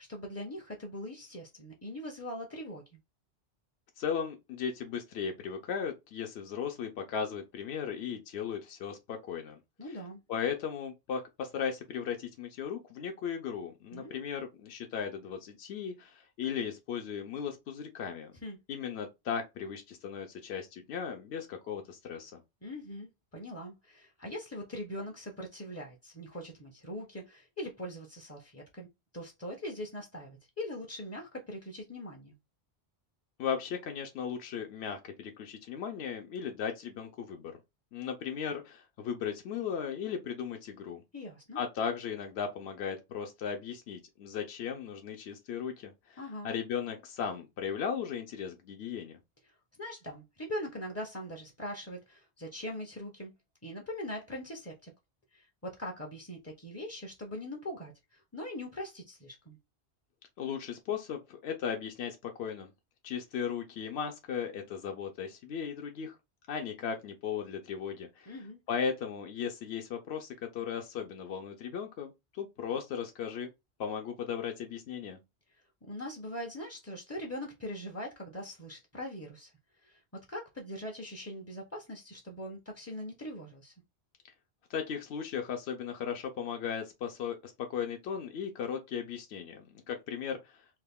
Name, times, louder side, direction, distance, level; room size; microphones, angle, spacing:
voice 1, 0.1-2.8 9.8-10.2 13.9-14.2 18.4-18.6 22.6-28.9 29.1-32.4 41.1-41.6 46.2-46.5 49.5-53.3 53.6-54.9 55.3-59.6 68.3-68.6 75.8-79.5 79.8-80.0 80.3-83.7, left 1 dB, 20° left, 0.4 m, -41 dB
voice 2, 4.0-9.6 10.3-18.3 18.7-22.4 33.4-37.6 37.9-41.0 41.6-46.2 46.4-49.2 60.4-62.7 63.0-66.2 66.5-68.3 68.7-73.5 73.8-75.2 84.7-90.6, left 7 dB, 75° left, 0.8 m, -36 dB
2.8 x 2.3 x 3.4 m
omnidirectional pair, 1.1 m